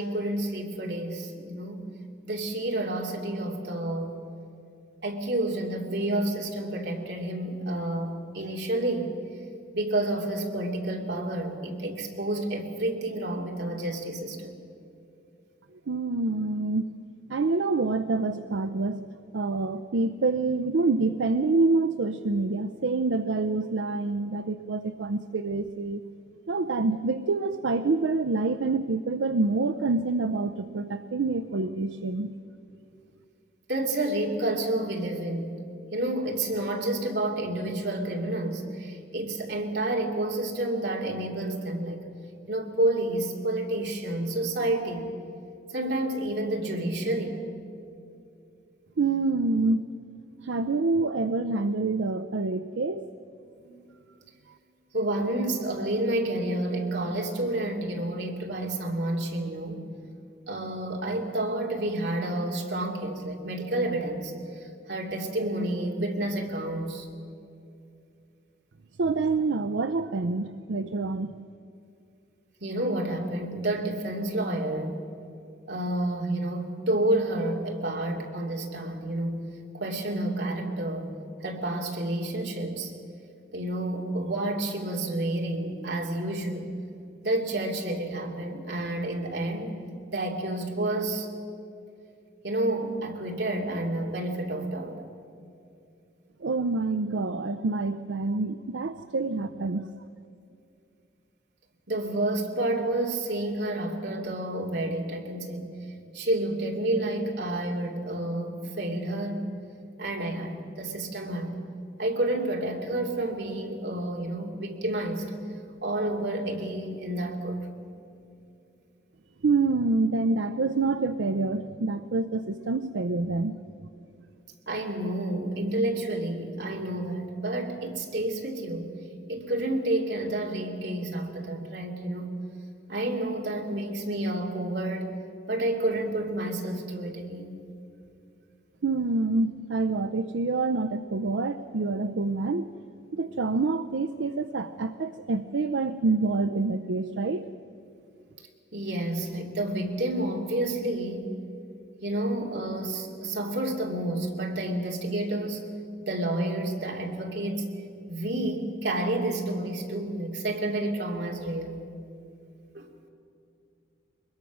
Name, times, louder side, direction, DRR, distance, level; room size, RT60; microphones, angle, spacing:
voice 1, 0.0-1.8 2.2-4.2 5.0-9.2 9.7-14.5 33.7-35.5 35.9-42.0 42.5-45.1 45.7-47.5 53.6-53.9 54.9-59.8 60.5-67.1 72.6-75.0 75.7-79.4 79.7-81.1 81.4-82.9 83.5-86.7 87.2-89.8 90.1-91.3 92.4-95.0 101.9-109.5 110.0-111.6 112.0-115.3 115.8-117.9 124.7-128.9 129.3-132.3 132.9-135.1 135.5-137.6 148.7-151.3 152.0-155.6 156.0-157.7 158.1-161.8 162.7-162.8, right 1 dB, 65° right, 0 dB, 2.6 m, -30 dB
voice 2, 15.7-17.0 17.3-19.1 19.3-26.0 26.5-32.3 49.0-49.8 50.4-53.0 69.0-71.3 96.4-99.9 119.4-123.6 138.8-142.7 143.1-147.5, right 3 dB, 85° right, 10 dB, 0.6 m, -27 dB
23.0 x 21.5 x 6.2 m, 2.5 s
head